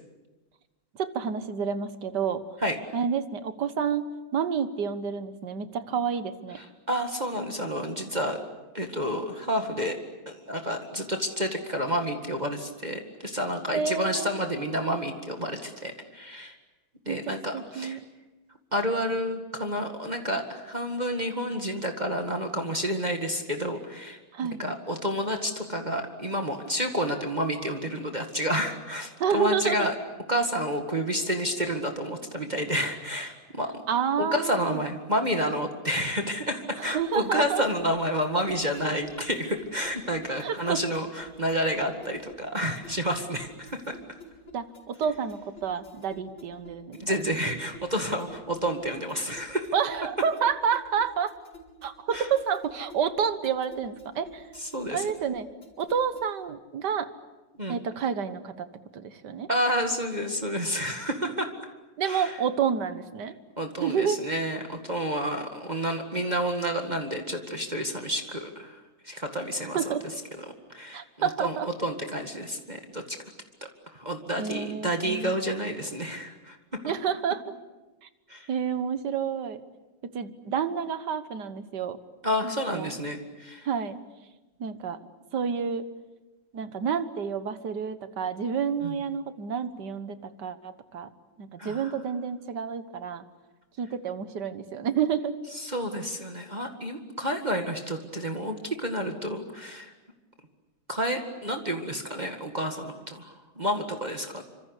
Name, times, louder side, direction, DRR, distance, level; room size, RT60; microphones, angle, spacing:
voice 1, 1.0-2.4 2.9-4.1 4.3-6.6 13.7-14.4 17.1-18.0 24.3-24.6 29.2-29.9 33.9-34.8 36.8-37.6 40.4-40.8 44.5-47.2 49.7-51.3 51.8-54.4 54.9-55.5 55.8-57.1 57.7-58.7 58.9-59.5 62.0-63.3 63.8-64.2 69.7-70.0 70.9-71.7 74.4-75.3 76.9-77.4 78.0-78.1 78.5-79.6 80.1-82.0 82.4-82.9 83.7-84.0 84.6-85.0 85.3-85.9 86.5-91.1 91.4-93.2 93.8-95.3, right 7 dB, 60° right, 11 dB, 1.9 m, -29 dB
voice 2, 6.6-8.4 8.7-10.0 10.3-16.6 17.1-18.0 18.7-30.0 30.3-33.8 34.2-44.0 46.9-49.7 52.1-52.3 54.6-55.1 57.6-57.8 59.5-61.5 62.0-62.4 63.6-73.2 73.6-76.6 78.3-78.5 82.2-83.7 88.8-88.9 91.6-91.9 95.5-99.9 100.9-104.4, equal, 20° right, 3 dB, 2.0 m, -30 dB
sound 1, 36.8-56.4, equal, 60° left, 4.4 m, -51 dB
27.0 x 25.5 x 8.3 m, 1.1 s
omnidirectional pair, 2.2 m